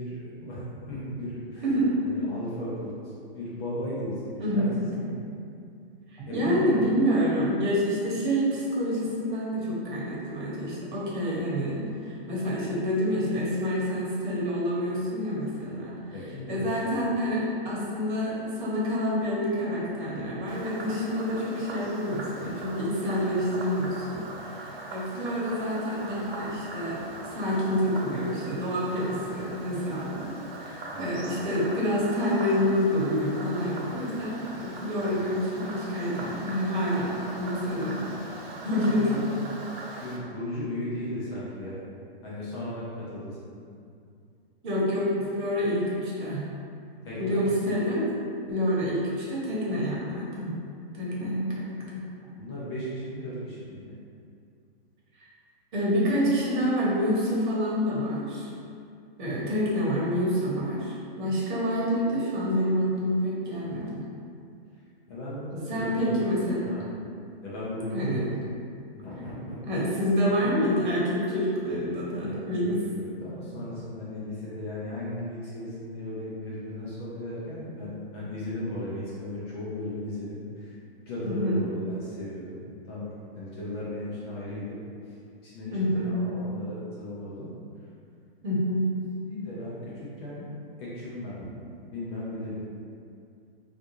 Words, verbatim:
bir bir, hani, alfa kurt, bir babaydı bizim Hı için. hı. Haksız mıyım? Yani Yani, bilmiyorum. Ya, iş işte, şey psikolojisinden de çok kaynaklı bence. İşte, okay, hani, mesela, işte, dedim ya, işte, esmersen steril olamıyorsun ya mesela. evet, E, zaten, hani, aslında sana kalan belli karakterler var ve dışında da çok şey yapamıyorsun, yani, çok içselleştiremiyorsun. E, Florida zaten daha, işte, sakin takılıyor, işte, doğa perisi hesabı. Eee, evet. işte, biraz ten rengimiz de uyuyor falan. O yüzden Florida benim için başka yere, hani, hâlâ onu seviyorum. O yüzden. Bir Burcu büyü değildi sanki ya. Hani, sonradan mı katıldın? Yok, yok, Flora ilk üçte. Tek mi? William steril, Flora ilk üçte, tekne yani zaten. Tekne karakter. Bunlar beş kişi mi dört kişi miydi? Eee, birkaç kişi daha var. Musa falan da var. Eee, tekne var, Musa var. Başka var mıydı? Şu an benim aklıma pek gelmedi. Ya, ben burada Sen Flora'yı peki mesela, buldum ya. Ya, ben Burcu'yu hani, buldum. hani sizde var mıydı erkek çocuklarında da Yok, yok, Wills? yoktu ama sonrasında, hani, lisede, yani, hangi Winx yazayım diye böyle birbirine sorgularken ben ben izledim bu arada Winx Club'ın çoğu bölümünü izledim. Hı Cadıları bu hı. arada ben seviyordum. Tam, hani, cadılar benim için ayrıydı. İsimlerini Hı hiç hı. hatırlamam ama onlara takılıyordum. Hı hı. Değil de ben küçükken action'lar bilmem bilirim.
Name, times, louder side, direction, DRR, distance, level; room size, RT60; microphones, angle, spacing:
voice 1, 0.0-1.7 2.0-4.2 4.5-5.2 6.3-6.9 16.1-17.0 30.9-31.1 38.6-39.4 39.9-41.8 42.2-43.4 43.6-43.8 47.0-47.4 52.4-53.9 63.6-63.9 64.7-66.2 66.6-66.9 67.4-68.2 68.9-69.8 72.2-80.7 81.1-82.6 82.8-84.7 85.0-85.2 85.4-87.5 88.8-88.9 89.3-90.5 90.8-91.5 91.9-92.6, left 1 dB, 25° left, -8 dB, 0.6 m, -36 dB
voice 2, 4.4-4.7 6.1-16.0 16.5-27.0 27.3-38.1 38.6-39.1 44.6-46.4 47.2-48.1 48.5-50.6 50.9-52.0 55.7-58.5 59.2-64.0 65.7-66.8 67.9-68.2 69.6-72.8 81.2-81.6 85.7-86.2 88.4-88.8, equal, 55° right, -6 dB, 1.1 m, -27 dB
Frog, 20.5-40.2, right 2 dB, 85° right, 0.7 m, -41 dB
3.5 x 2.5 x 3.0 m, 2.4 s
hypercardioid pair, 155°, 30 cm